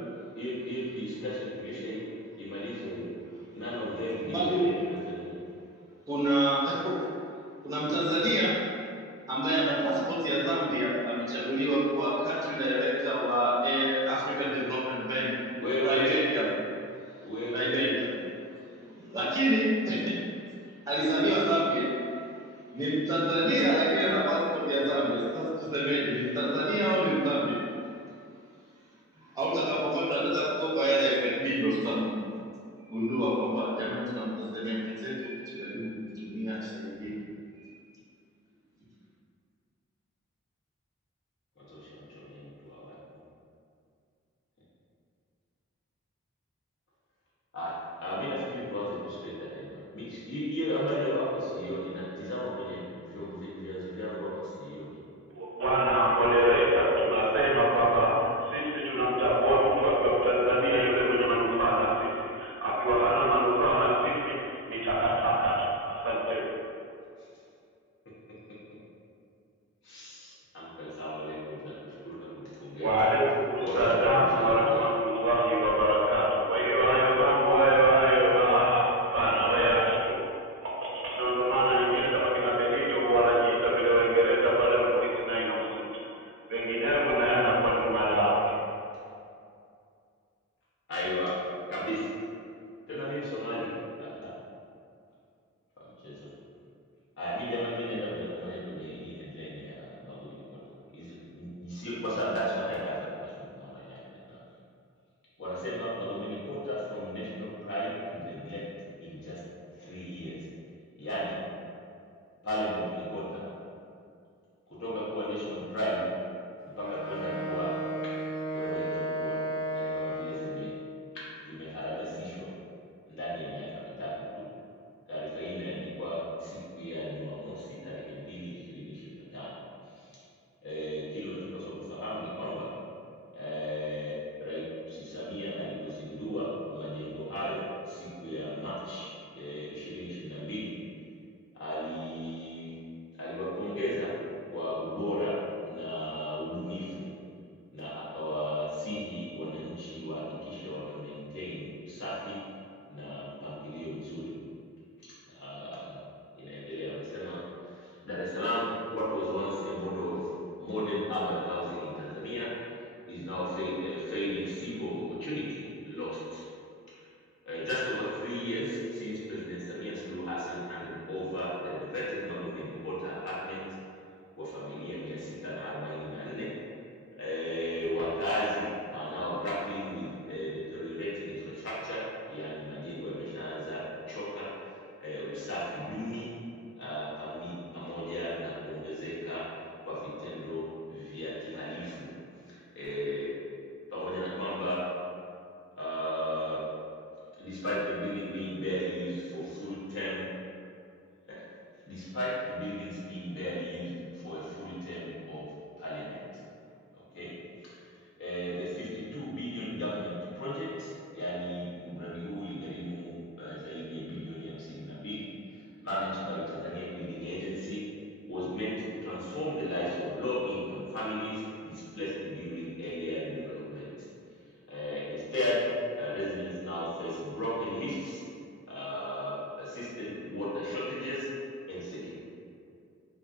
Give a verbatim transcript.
if if the special commission imalize huko, none of them bali kuna kuna Mtanzania ambaye ana passport ya Zambia amechaguliwa kuwa country director wa African Development Bank Liberia Liberia, lakini alizaliwa Zambia, ni Mtanzania lakini ana passport ya Zambia. Sasa tusemeje, ni Mtanzania au ni Mzambia? Au tutakapokwenda tunaweza kutoka yale F N B ndio tutagundua kwamba jamani, tuna Mtanzania mwenzetu, tujaribu kumtumia tusaidie. Watu washamchomea mtu wa watu. Ah, ah mimi nafikiri tuanze kuspread that headline. Hiyo habari ya wako sioni, na tizama kwenye vyanzo vyangu hapa sioni. Bwana moderator, tunasema kwamba sisi tunamtambua mtu akiwa Mtanzania yule mwenye manufaa na sisi, akiwa hana manufaa na sisi ni takataka tu. Asanteni. Uncle Sawa Leopold, nakushukuru na kukupongeza. Wa alaikum salaam wa rahmatullahi wa barakatuh. Kwa hiyo hayo mambo hayo hayo ah hapana, wewe acha tu. Ndio maana wengine kama kina Benito huwa wanajiita vile Waingereza pale polisi na innocent. Wenginevyo naye anakuwa ndo malaki. Aiwa kabisa. Tena mimi Msomali. Ala. Kwa mchezo. Ah, mimi jamani, mimi naenda moja kwa moja kwenye hii headline ya Babu Yumoto. Hizi kwa sababu that's what I have as my on my line right now. Wanasema Magomeni quotas from national pride to neglect in just three years. Yani pale Magomeni Kota kutoka kuwa national pride mpaka kwenda kuwa whatever ilichokuwa, yani kama vile zime zimeharagasishwa ndani ya miaka mitatu tu. Taarifa hii imeandikwa siku ya Jumamosi tarehe mbili ishirini ishirini na tano. Eh, kile unachopaswa kufahamu ni kwamba eh, Rais Samia alipozindua majengo hayo siku ya March eh, ishirini ishirini na mbili ali aliwapongeza kwa ubora na ubunifu, na akawasihi wananchi wahakikishe wana maintain usafi na mpangilio mzuri. Uh, inaendelea, wanasema Dar es Salaam, what was once a model of modern urban housing in Tanzania is now a uh, fading symbol of opportunity lost. Uh, just over three years since President Samia Suluhu Hassan handed over the renovated Magomeni Kota apartment kwa familia mia sita na arobaini na nne, uh, wakazi are now grappling with uh, deteriorating infrastructure, yani majengo yameshaanza kuchoka, uh, usafi duni, uh, pami, pamoja na kuongezeka kwa vitendo vya kihalifu. Uh, pamoja na kwamba uh, despite the building being barely used for full term eh, despite the buildings being barely used for a full term of parliament. Okay. Uh, the fifty-two billion government project, yani mradi huu uligharimu uh, zaidi ya bilioni hamsini na mbili, managed by Tanzania Building Agency, was meant to transform the lives of low-income families displaced during earlier redevelopment. Uh, instead, uh, residents now face broken lifts, uh, persistent water shortages, and security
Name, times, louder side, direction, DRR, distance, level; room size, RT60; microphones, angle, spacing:
voice 1, 0.4-2.0 2.4-3.1 3.5-5.3 15.6-16.2 17.2-17.8 41.6-42.9 47.5-47.7 48.0-55.0 67.2-67.3 69.8-72.9 73.6-74.9 90.9-91.4 91.7-92.1 92.9-93.7 94.0-94.3 96.0-96.4 97.2-100.6 100.9-104.4 105.4-108.6 109.0-109.4 109.8-110.5 110.9-111.4 112.4-113.4 114.7-116.1 116.8-117.7 118.5-119.4 119.7-120.7 121.4-122.5 123.1-124.5 125.1-129.6 129.9-130.2 130.6-132.7 133.3-134.1 134.4-140.7 141.5-142.7 143.2-144.1 144.5-145.3 145.6-147.1 147.7-152.4 152.9-154.3 155.3-156.0 156.3-157.4 157.7-160.3 160.6-162.5 163.0-166.5 167.0-167.1 167.4-173.6 174.3-176.5 177.2-182.0 182.3-183.8 184.1-186.3 186.8-189.4 189.8-192.1 192.4-193.3 193.9-194.8 195.8-196.6 197.4-200.2 201.3-201.4 201.8-205.5 205.8-206.3 206.9-207.3 208.2-215.2 215.8-217.8 218.3-224.1 224.7-225.6 226.0-228.2 228.7-231.3 231.7-232.1, equal, 65° left, -9 dB, 0.8 m, -35 dB
voice 2, 4.2-4.7 6.1-7.1 7.6-8.5 9.3-15.3 15.8-16.5 17.5-18.1 18.8-20.1 20.9-21.9 22.7-27.6 29.2-32.2 32.9-37.1, right 1 dB, 20° right, -7 dB, 0.5 m, -28 dB
voice 3, 55.3-66.5 72.8-80.2 80.8-86.0 86.5-88.5, right 1 dB, 65° right, -5 dB, 0.6 m, -25 dB
Wind instrument woodwind instrument, 116.8-120.8, right 1 dB, 15° left, 1.1 m, -33 dB
2.4 x 2.4 x 2.4 m, 2.4 s
head